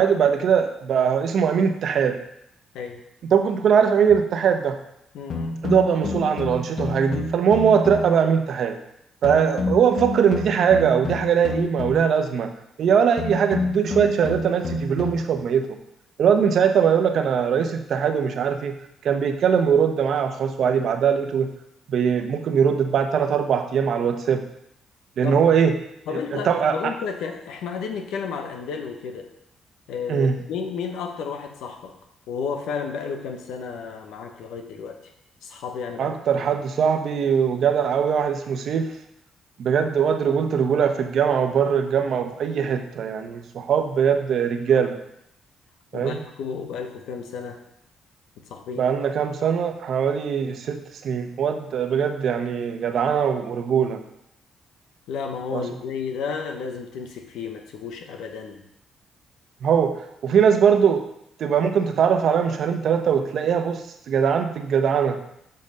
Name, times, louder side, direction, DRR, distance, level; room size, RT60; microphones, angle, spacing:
voice 1, 0.0-2.2 3.3-4.8 5.6-8.8 9.2-12.5 12.8-15.8 16.2-18.8 19.0-21.5 21.9-24.4 25.2-25.7 26.3-26.9 30.1-30.4 36.0-38.9 39.6-45.0 45.9-46.2 48.8-54.0 55.5-55.6 59.6-61.0 61.4-63.8 64.1-65.2, right 7 dB, 65° right, 6 dB, 1.0 m, -21 dB
sound 1, 4.1-4.4 5.3-8.3 9.2-12.2 13.2-15.4, left 3 dB, 45° left, 1.1 m, -29 dB
voice 2, 5.1-5.7 25.2-25.4 26.1-29.3 29.9-31.9 32.3-35.1 35.4-36.5 45.9-47.6 48.4-48.9 55.1-58.6, left 6 dB, 85° left, 5 dB, 1.2 m, -32 dB
7.7 x 5.3 x 5.3 m, 0.78 s
cardioid pair, 90°, 0 cm